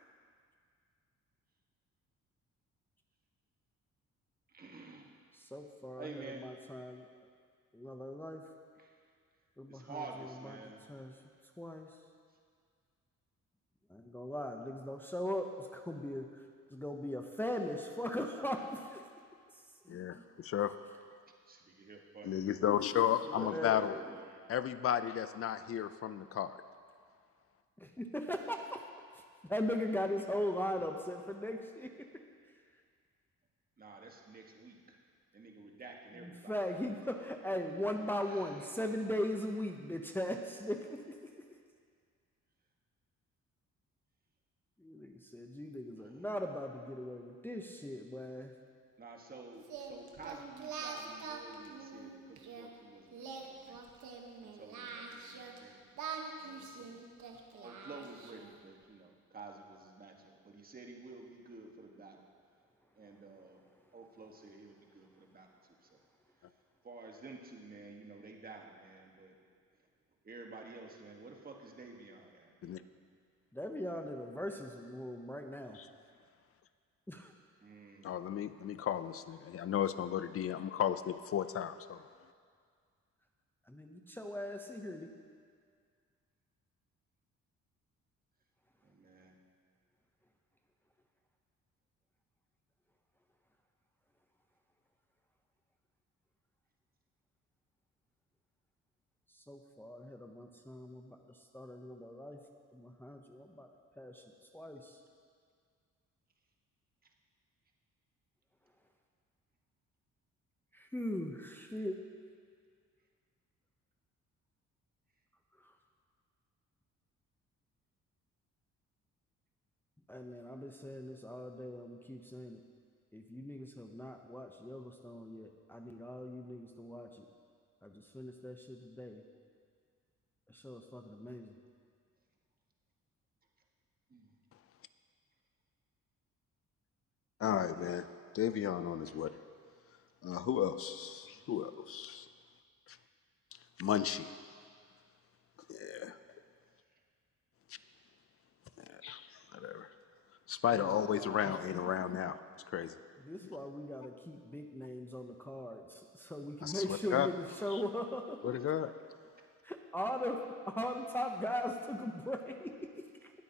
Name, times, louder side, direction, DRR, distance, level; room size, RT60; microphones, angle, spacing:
voice 1, 4.5-5.2 6.0-6.5 8.8-9.0 9.7-10.8 21.5-22.4 23.3-24.6 33.8-35.0 35.3-36.6 38.2-38.7 46.0-46.3 49.0-53.8 54.4-55.8 56.4-57.0 57.6-62.3 62.9-63.6 63.9-66.0 66.8-69.4 70.2-72.9 77.6-78.3 88.8-89.4 134.1-134.3 139.0-139.2 141.2-141.3 142.9-143.0, right 3 dB, 30° right, 1 dB, 1.4 m, -51 dB
voice 2, 5.3-7.0 7.7-8.4 9.6-10.0 10.4-10.6 10.9-11.1 11.6-11.9 13.9-16.3 16.7-19.0 19.8-20.2 23.3-24.1 27.8-31.9 36.2-41.4 44.8-48.5 73.5-75.8 77.1-77.3 83.7-85.1 99.3-101.2 101.5-102.4 102.7-103.7 104.0-104.2 104.5-105.0 110.7-112.0 120.1-122.6 123.1-127.2 127.8-129.2 130.5-131.5 150.7-151.5 153.3-158.4 159.6-160.4 160.7-163.3, left 1 dB, 5° left, 3 dB, 0.7 m, -40 dB
voice 3, 19.9-20.7 22.2-23.9 24.5-26.6 72.6-72.8 78.0-82.0 137.4-138.1 138.3-139.3 140.2-142.3 143.8-144.3 145.7-146.2 148.8-149.3 149.5-149.9 150.5-152.4 152.7-152.9 156.6-157.3 157.7-157.8 158.4-158.9, left 10 dB, 50° left, 13 dB, 0.5 m, -34 dB
Singing, 49.6-52.7 53.1-55.6 55.9-58.5, right 5 dB, 75° right, 1.2 m, -45 dB
19.5 x 8.1 x 2.8 m, 2.1 s
cardioid pair, 90°, 30 cm